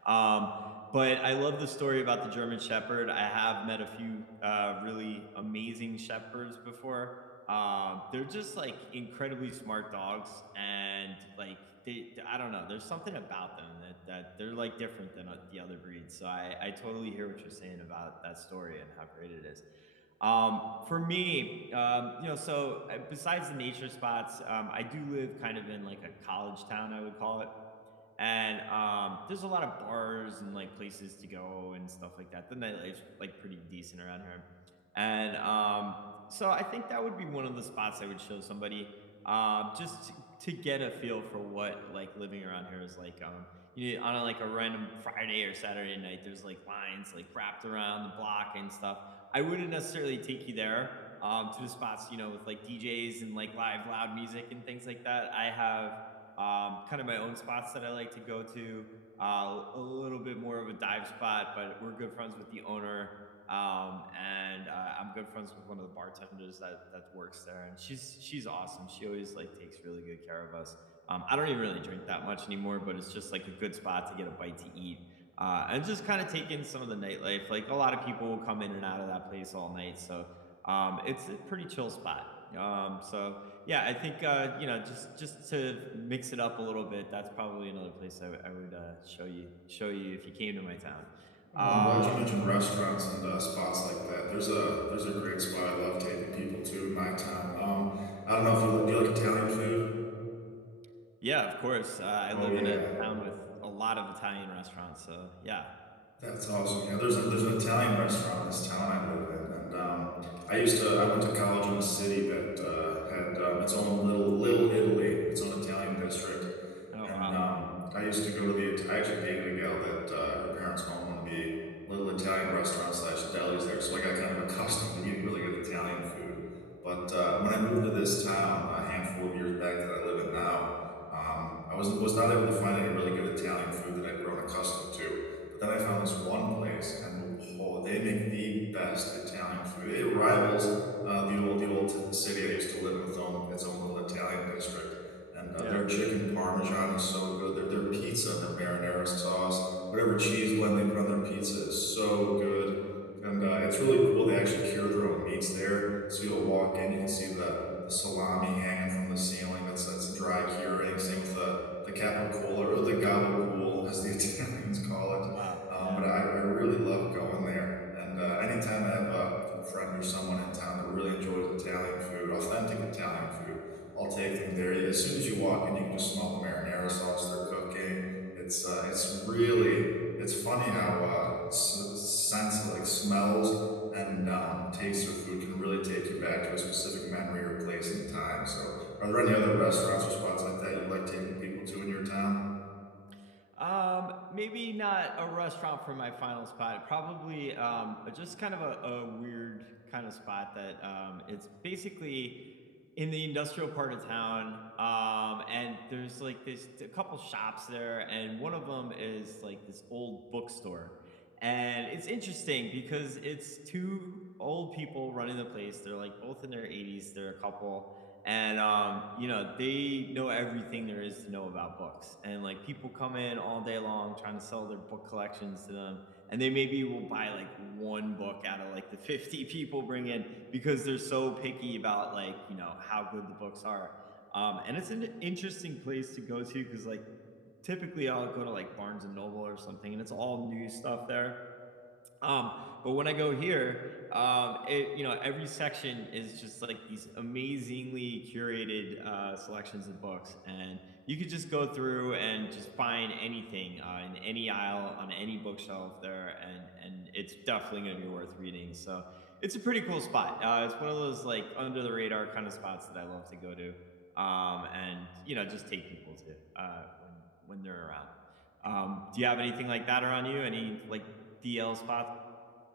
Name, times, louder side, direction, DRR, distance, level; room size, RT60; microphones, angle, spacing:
voice 1, 0.0-7.1 7.5-11.6 11.9-19.5 20.2-20.6 20.9-27.5 28.2-34.4 34.9-36.0 36.3-38.9 39.2-40.1 40.4-43.5 43.8-49.0 49.3-50.9 51.2-55.9 56.4-58.8 59.2-63.1 63.5-70.7 71.1-75.0 75.4-80.3 80.6-82.2 82.5-83.4 83.7-91.3 91.6-92.3 101.2-103.3 103.6-105.7 116.9-117.3 145.6-145.8 165.3-166.0 193.6-202.3 203.0-210.9 211.4-217.8 218.2-226.0 226.3-230.2 230.5-233.9 234.3-237.0 237.6-241.3 242.2-243.8 244.1-250.8 251.1-259.0 259.4-263.7 264.1-268.1 268.6-271.0 271.4-272.1, right 4 dB, 35° right, 8 dB, 0.5 m, -36 dB
voice 2, 91.5-99.9 102.3-102.9 106.2-116.5 117.0-121.5 121.9-126.4 126.8-130.7 131.1-140.8 141.0-144.9 145.3-149.7 149.9-152.7 153.2-155.8 156.1-157.6 157.9-161.6 161.8-167.7 167.9-169.3 169.7-173.6 173.9-178.0 178.3-179.8 180.2-183.6 183.9-192.4, right 1 dB, 55° left, -2 dB, 4.2 m, -31 dB
16.5 x 7.6 x 8.2 m, 2.5 s
head